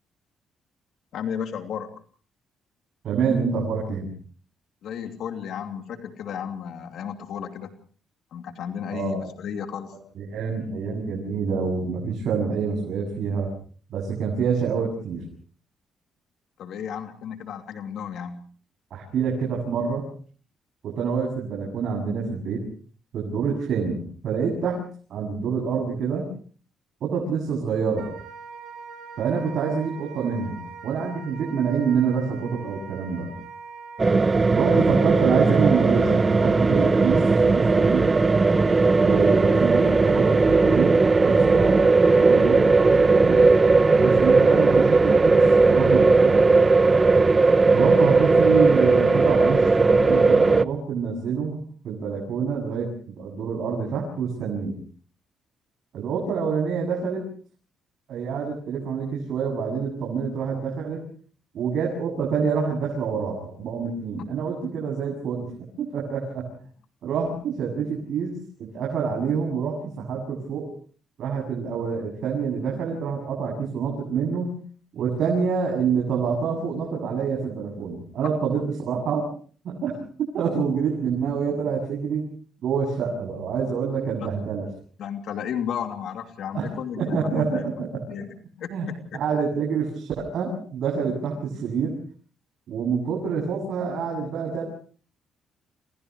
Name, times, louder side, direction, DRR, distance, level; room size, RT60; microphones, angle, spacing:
voice 1, 1.1-1.9 4.8-7.7 8.3-9.9 16.6-18.4 84.2-84.3 85.0-87.7 88.1-88.3 88.6-89.2, left 8 dB, 75° left, 5 dB, 2.8 m, -33 dB
voice 2, 3.0-4.1 8.9-9.3 10.2-13.5 13.9-15.2 18.9-20.1 20.8-22.6 23.1-24.8 25.1-26.3 27.0-28.2 29.2-30.6 30.8-33.3 34.5-37.3 37.5-38.1 39.0-41.8 42.2-43.5 44.0-46.4 47.7-51.6 51.8-54.8 55.9-57.3 58.1-61.0 61.5-65.5 65.8-66.5 67.0-68.3 68.6-70.7 71.2-74.5 74.9-79.3 79.6-80.0 80.3-82.3 82.6-84.7 86.5-86.7 87.0-88.0 88.7-88.9 89.1-92.0 92.7-94.6, right 6 dB, 70° right, -1 dB, 7.5 m, -27 dB
Wind instrument woodwind instrument, 27.9-37.8, right 5 dB, 85° right, 4.0 m, -42 dB
sound 1, 34.0-50.7, right 3 dB, 30° right, 1.0 m, -17 dB
30.0 x 27.5 x 3.2 m, 0.43 s
cardioid pair, 90°, 0 cm